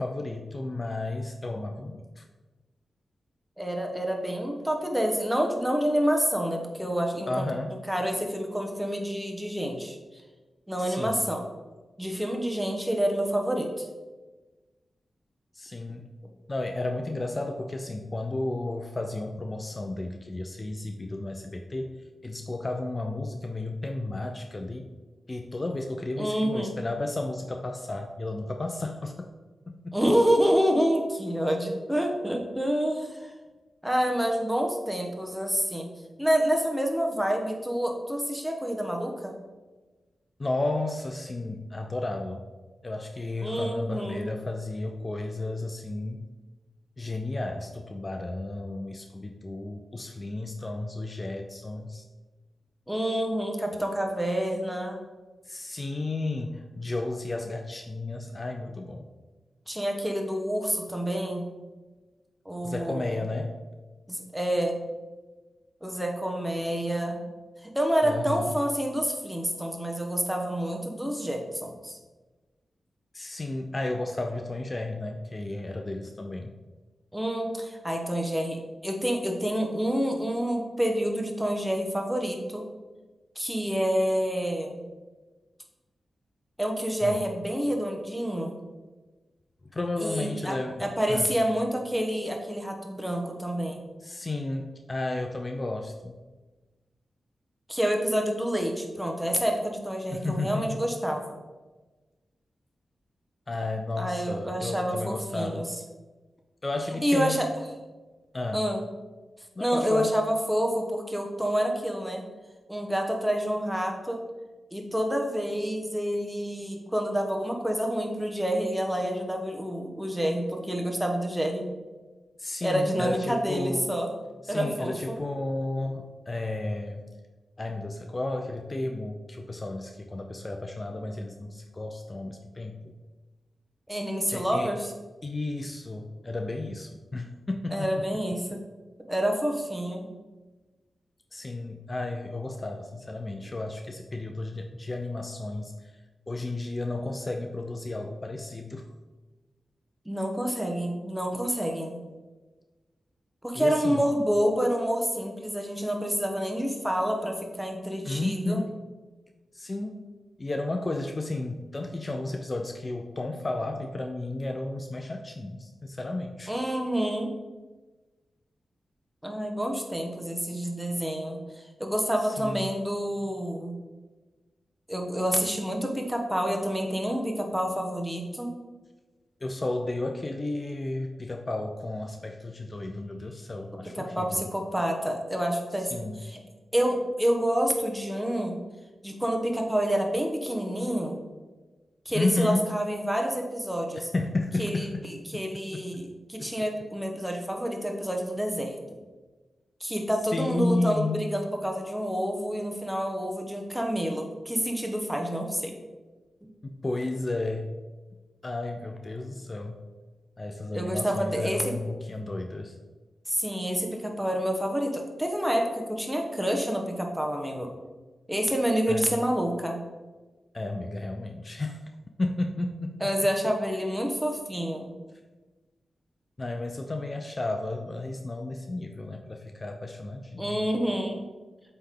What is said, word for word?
favorito, mas eu amava muito. Era, era bem top dez. Não, não de animação, né? Porque eu acho, encontro, Aham, encaro esse filme como filme de, de gente, não sim, animação. De filme de gente, ele era meu favorito. sim. Não, era muito engraçado porque, assim, quando faziam promoção dele, que ia ser exibido no S B T, eles colocavam uma música meio temática ali, e toda vez que eu queria ver esse filme, eu Uhum. esperava essa música passar, e ela nunca passava. Que ódio. Ai, mas bons tempos, assim. Ne- Nessa mesma vibe, tu, tu assistia a Corrida Maluca? Nossa, assim, adorava. Eu acho que Hanna-Barbera Uhum. fazia coisas, assim, geniais. Do Tubarão, Scooby-Doo, os Flintstones, os Jetsons. Uhum. Capitão Caverna. Sim, Josie e as Gatinhas. Ai, muito bom. Tinha aquele do urso também. Zé Colmeia, O, né? é, o Zé Colmeia. Eu não era tão Aham. fã assim dos Flintstones, mas eu gostava muito dos Jetsons. Sim, ah, eu gostava de Tom e Jerry, né? Que era deles também. Hum, ai, Tom e Jerry. Eu tenho, eu tenho um, um período de Tom e Jerry favorito, que é, é o que o Jerry é Qual? bem redondinho e Provavelmente a- deve. aparecia Ah, muito aquele, aquele rato branco também, sim, ah, eu também gosto. que é o episódio do leite. Pronto, essa é a época de Tom e Jerry que eu realmente gostava. Ai, Ai, eu nossa, eu achava também gostava. fofinhos. Eu acho que E eu achava. tem. Ah, não Não, pode eu falar. achava fofo porque o Tom era aquilo, né? Um gato atrás de um rato. E toda vez ele, quando dava alguma coisa ruim pro Jerry, ele ia lá e ajudava o, o Jerry, porque ele gostava do Jerry. Era a Sim, era dinâmica dele tipo. só. Era Sim, era fofo. tipo. É... Ai, meu Deus, qual é aquele termo que o pessoal diz que quando a pessoa é apaixonada, mas eles não se gostam ao mesmo tempo? Enemies Que to é... Lovers? e- Isso, era bem isso. Era bem isso. Era fofinho. Sim, ai, eu gostava, sinceramente. Eu acho que esse período de, de animações hoje em dia não consegue produzir algo parecido. Não conseguem, não conseguem. Porque E era um humor assim, bobo, era um humor simples, a gente não precisava nem de fala pra ficar entretido. uhum, sim. E era uma coisa, tipo assim, tanto que tinha alguns episódios que o Tom falava e pra mim eram os mais chatinhos, sinceramente. Uhum. Ai, bons tempos esses de desenho. Eu gostava também Sim. do. Eu, eu assisti muito Pica-Pau e eu também tenho um Pica-Pau favorito. Eu só odeio aquele pica-pau com aspecto de doido, meu Deus do céu, O acho Pica-Pau horrível. Psicopata. Eu acho péssimo. Sim. Eu, eu gosto de um, de quando o Pica-Pau ele era bem pequenininho, que ele se Uhum. lascava em vários episódios. Que ele, que ele, que tinha o meu episódio favorito, é o episódio do deserto. Que tá todo mundo lutando, Sim. brigando por causa de um ovo e no final é o ovo de um camelo. Que sentido faz? Não sei. Pois é. Ai, meu Deus do céu. Ah, essas Eu gostava animações eram um desse. pouquinho doidas. Sim, esse pica-pau era o meu favorito. Teve uma época que eu tinha crush no pica-pau, amigo. Esse é meu nível de ser Ai, maluca. é, amiga, realmente. Mas eu achava ele muito fofinho. Ai, mas eu também achava, mas não nesse nível, né? Pra ficar apaixonadinho. Uhum.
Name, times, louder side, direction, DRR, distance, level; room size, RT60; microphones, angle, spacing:
voice 1, 0.0-2.2 7.3-7.8 10.8-11.2 15.5-16.1 16.5-22.0 22.2-24.9 25.3-29.3 29.7-30.0 40.4-42.4 42.8-46.2 47.0-52.0 55.5-59.1 62.6-63.6 68.0-68.5 73.1-76.5 87.0-87.2 89.7-91.3 94.0-96.2 100.1-100.8 103.5-105.7 106.6-107.4 108.3-108.6 109.6-110.1 122.4-123.9 124.4-127.1 127.6-133.0 134.3-134.7 135.2-138.1 141.3-145.7 146.3-148.8 153.5-154.0 158.0-158.8 159.5-160.0 160.4-166.5 172.2-172.7 179.4-184.5 185.9-186.2 192.1-192.7 194.1-195.1 195.7-195.8 196.4-196.5 200.3-201.3 206.6-207.8 208.4-209.8 210.4-212.8 218.9-219.1 220.5-221.8 222.2-223.0 226.4-230.6, left 2 dB, 40° left, 4 dB, 0.6 m, -33 dB
voice 2, 3.6-7.5 7.9-10.0 10.7-11.5 12.0-13.9 26.2-26.8 29.9-33.3 33.8-35.9 36.2-39.3 43.4-44.2 52.9-55.0 59.7-61.5 62.4-63.1 64.1-64.8 65.8-67.2 67.6-72.0 77.1-82.7 83.3-84.9 86.6-88.6 90.0-93.8 97.7-101.4 104.0-105.7 107.0-107.5 108.5-108.8 109.6-112.2 112.7-114.2 114.7-121.7 122.6-124.1 124.5-125.2 133.9-134.9 137.7-138.6 139.1-140.1 150.0-152.0 153.4-158.6 166.5-167.3 169.2-173.8 174.9-178.5 183.7-186.4 186.7-188.6 189.0-191.2 192.0-194.1 194.6-198.8 199.8-205.8 210.7-211.8 213.3-217.7 218.3-219.8 223.0-224.9 230.4-231.3, equal, 5° right, 2 dB, 1.2 m, -28 dB
7.9 x 3.5 x 3.8 m, 1.2 s
supercardioid pair, 40°, 0 cm